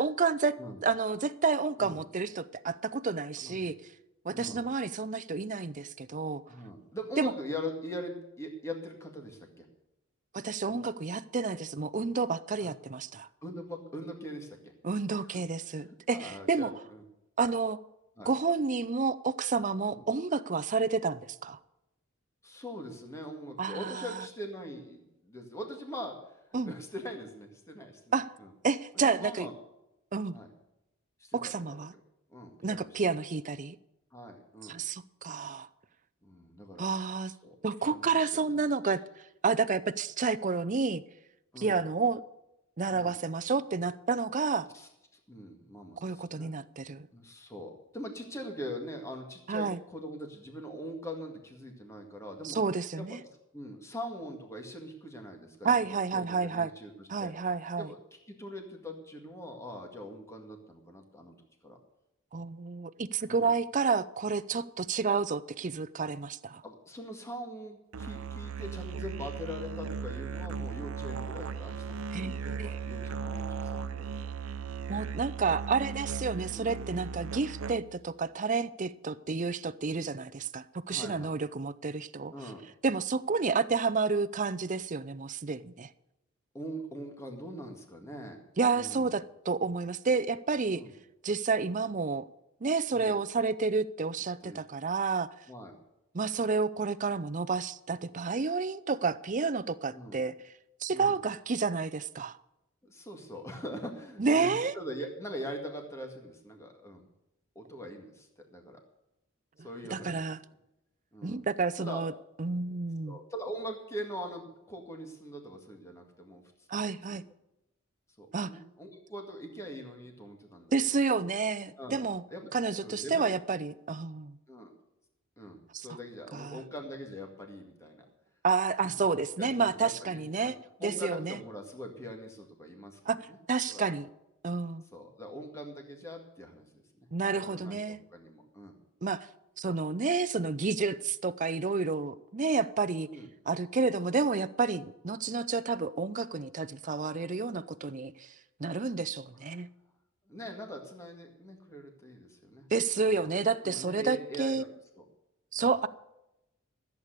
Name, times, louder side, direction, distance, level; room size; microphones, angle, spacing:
voice 1, 0.0-0.5 0.8-3.7 4.2-6.4 7.2-7.3 10.3-13.3 14.8-16.7 17.4-17.8 18.3-21.6 23.6-24.2 26.5-26.7 28.1-28.3 28.6-29.5 30.1-30.4 31.3-31.9 32.6-33.8 34.6-35.7 36.8-37.3 37.6-39.0 39.4-41.0 41.6-42.2 42.8-44.7 46.0-47.1 49.5-49.8 52.4-53.2 55.6-56.7 57.1-57.9 62.3-66.6 72.1-72.7 74.9-82.3 82.8-85.9 88.6-90.8 91.2-92.3 92.6-95.3 96.1-100.3 100.8-102.4 104.2-104.7 109.9-110.4 111.2-112.1 112.4-113.2 116.7-117.2 118.3-118.5 120.7-122.2 122.5-124.4 125.7-125.9 126.3-126.6 128.4-130.5 130.8-131.4 133.1-133.2 133.5-134.1 134.4-134.8 137.1-138.0 139.0-139.3 139.6-143.1 143.5-148.3 148.6-149.7 152.7-154.6 155.5-155.9, right 4 dB, 35° right, 0.6 m, -30 dB
voice 2, 3.4-3.7 4.3-4.6 6.5-9.7 10.7-10.8 12.6-12.7 13.4-14.7 15.2-15.3 15.7-17.0 18.2-18.3 19.9-20.0 22.4-26.4 26.7-28.5 28.9-29.5 30.3-30.5 31.2-31.8 32.3-32.9 34.1-34.8 36.2-36.9 37.3-37.6 37.8-38.9 41.5-41.8 42.9-43.2 44.7-44.9 45.3-46.5 47.1-52.6 52.9-53.2 53.5-57.3 57.8-61.4 61.6-61.8 63.3-63.5 66.6-74.3 76.4-76.7 80.9-81.3 82.3-82.7 86.5-88.4 88.7-89.2 90.7-90.9 92.9-93.2 94.4-94.6 95.5-95.8 99.9-100.2 100.9-101.2 102.8-107.1 107.6-108.8 109.6-110.3 111.1-111.4 111.8-112.0 113.1-116.7 117.1-117.2 118.2-120.7 121.8-122.0 122.3-122.5 122.8-123.3 124.5-124.7 125.4-128.0 128.7-128.8 129.4-130.5 130.8-133.0 133.3-133.4 133.7-133.9 134.9-138.7 139.7-139.8 143.1-143.3 150.3-152.7 153.0-153.3 153.6-154.7 155.0-155.1 155.6-155.7, equal, 15° left, 2.0 m, -42 dB
Musical instrument, 67.9-78.1, right 6 dB, 85° right, 0.5 m, -37 dB
14.5 x 8.3 x 6.6 m
head